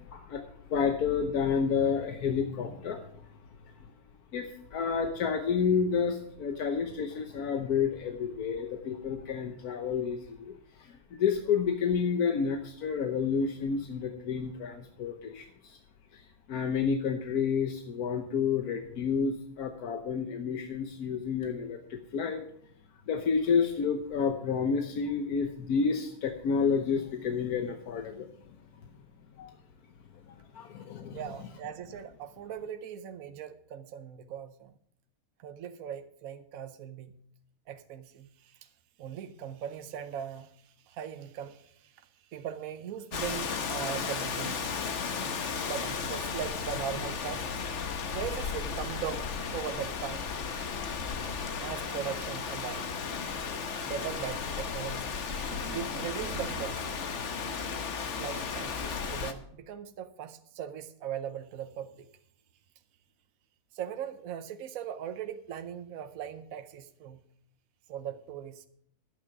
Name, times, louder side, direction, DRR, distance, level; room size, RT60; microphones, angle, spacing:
voice 1, 0.1-0.4 0.7-3.1 4.3-15.8 16.1-16.2 16.5-22.4 23.1-28.3 29.4-29.5 30.5-31.2, left 6 dB, 90° left, 5 dB, 1.4 m, -30 dB
voice 2, 31.1-34.7 35.4-37.2 37.7-38.7 39.0-44.7 45.6-47.5 48.1-50.3 51.5-52.9 53.8-55.2 55.7-56.9 58.2-62.1 63.7-67.2 67.9-68.6, right 9 dB, 70° right, 8 dB, 1.1 m, -39 dB
Rain, 43.1-59.3, left 5 dB, 55° left, 1.2 m, -34 dB
sound 1, 55.3-59.5, right 1 dB, 5° right, 1.7 m, -46 dB
11.5 x 8.6 x 5.9 m, 0.67 s
omnidirectional pair, 1.5 m